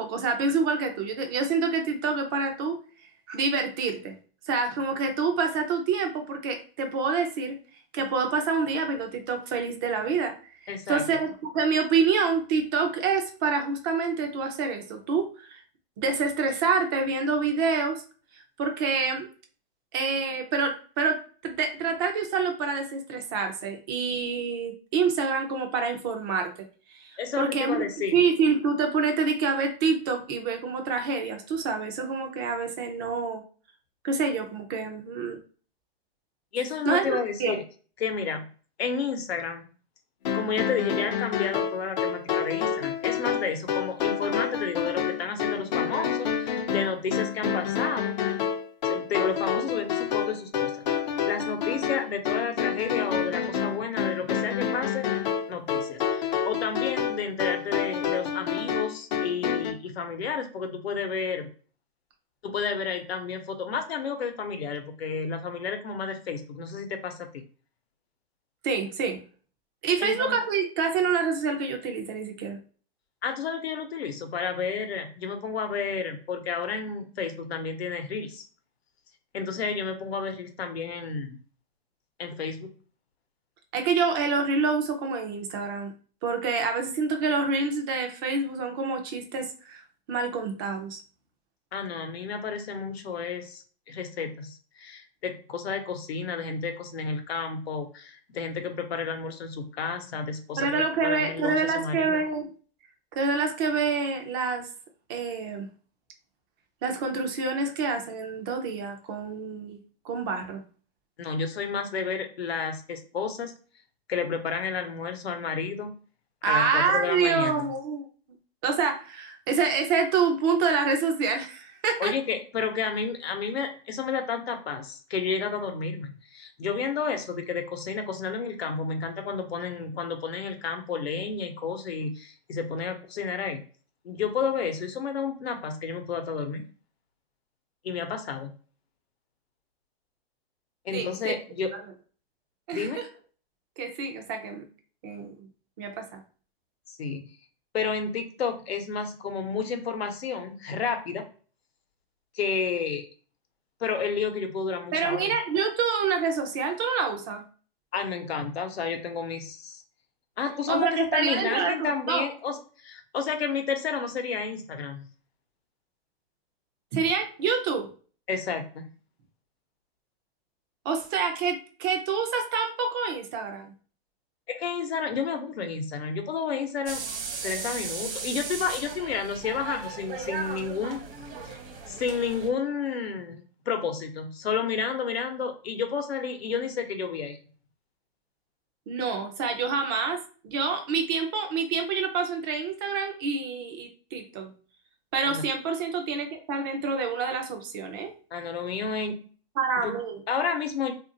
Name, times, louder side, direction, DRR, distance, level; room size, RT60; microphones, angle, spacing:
voice 1, 0.0-2.8 3.3-4.2 4.5-7.5 7.9-10.3 10.9-15.6 16.0-18.0 18.6-19.3 19.9-26.5 26.9-27.9 28.1-33.4 34.0-35.4 36.9-37.6 68.6-69.2 69.8-72.6 83.7-85.9 86.2-89.8 90.1-91.0 100.6-102.5 103.2-104.7 105.1-105.7 106.8-109.8 110.0-110.6 116.4-118.0 118.6-122.1 140.9-141.3 142.7-143.1 143.8-144.6 145.0-145.3 145.8-146.2 154.9-157.4 160.7-162.2 166.9-167.9 170.8-173.7 188.9-194.5 195.1-198.1 199.6-200.2, right 5 dB, 20° right, 5 dB, 0.4 m, -27 dB
voice 2, 10.7-11.0 27.2-28.2 36.5-37.6 38.0-38.5 38.8-39.7 40.3-48.2 48.8-50.8 51.3-55.1 55.5-61.5 62.4-67.4 70.0-70.4 73.2-78.5 79.3-81.4 82.2-82.7 91.7-102.2 111.2-113.5 114.1-115.9 116.5-117.7 122.0-133.6 134.0-136.7 137.8-138.5 140.8-141.8 142.7-143.0 146.9-147.2 147.7-151.2 152.3-153.1 153.8-155.3 157.9-159.8 160.4-165.0 168.3-168.9 174.5-177.0 177.4-181.0 181.4-181.6 181.9-187.4 195.3-195.4 198.3-199.2 199.8-199.9 200.3-200.9, left 6 dB, 80° left, 6 dB, 0.8 m, -31 dB
sound 1, 40.2-59.7, left 8 dB, 45° left, 0.5 m, -28 dB
sound 2, 176.9-182.5, right 5 dB, 65° right, 1.1 m, -36 dB
3.0 x 2.5 x 2.7 m, 0.39 s
hypercardioid pair, 145°, 31 cm